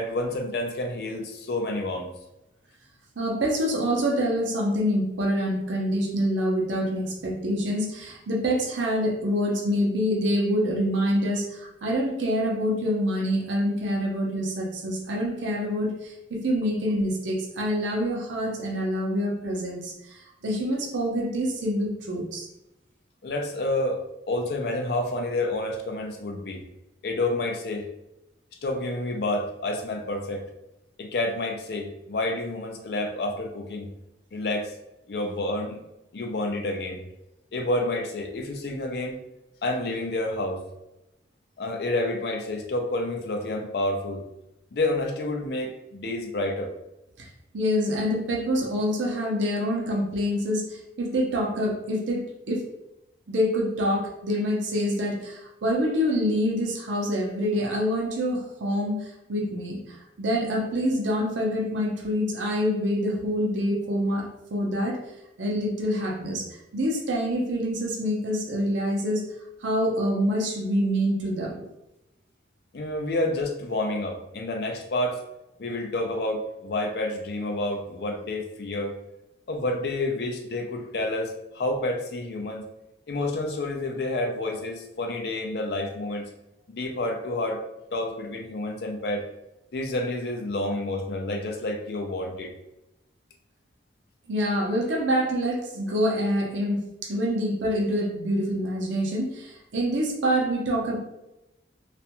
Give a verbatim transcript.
And one sentence can heal so many wounds. Uh, pets was also tell us something important: unconditional love without any expectations. The pets had words, maybe they would remind us, I don't care about your money, I don't care about your success, I don't care about if you make any mistakes. I love your hearts and I love your presence. The humans forget these simple truths. Let's uh, also imagine how funny their honest comments would be. A dog might say, stop giving me bath, I smell perfect. A cat might say, why do humans clap after cooking? Relax, you're burn, you burned it again. A bird might say, if you sing again, I'm leaving their house. Uh, a rabbit might say, stop calling me fluffy, I'm powerful. Their honesty would make days brighter. Yes, and the pet was also have their own complaints. Is If they talk up, if they if they could talk, they might say that, why would you leave this house every day? I want you home with me. Then uh, please don't forget my treats. I wait the whole day for my for that a little happiness. These tiny feelings just make us realize is how uh, much we mean to them. Uh, we are just warming up. In the next parts, we will talk about why pets dream about what they fear, or what they wish they could tell us, how pets see humans, emotional stories if they had voices, funny day in the life moments, deep heart to heart talks between humans and pet. These journeys is long emotional, like just like you want it. Yeah, welcome back. Let's go uh, in, even deeper into a beautiful imagination. In this part, we talk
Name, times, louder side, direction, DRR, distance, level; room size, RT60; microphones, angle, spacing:
voice 1, 0.0-2.1 23.2-26.6 27.0-27.9 28.6-30.4 31.0-33.9 34.3-34.7 35.1-35.8 36.1-37.0 37.5-39.2 39.6-40.6 41.6-44.2 44.7-46.7 72.7-75.2 75.6-78.9 79.5-82.6 83.1-86.3 86.7-87.6 87.9-89.3 89.7-92.5, left 2 dB, 60° left, 3 dB, 0.4 m, -29 dB
voice 2, 3.2-22.5 47.2-47.3 47.5-52.7 53.3-65.0 65.4-69.2 69.6-71.6 94.3-101.0, equal, 90° right, -1 dB, 0.6 m, -26 dB
2.4 x 2.2 x 2.8 m, 0.90 s
head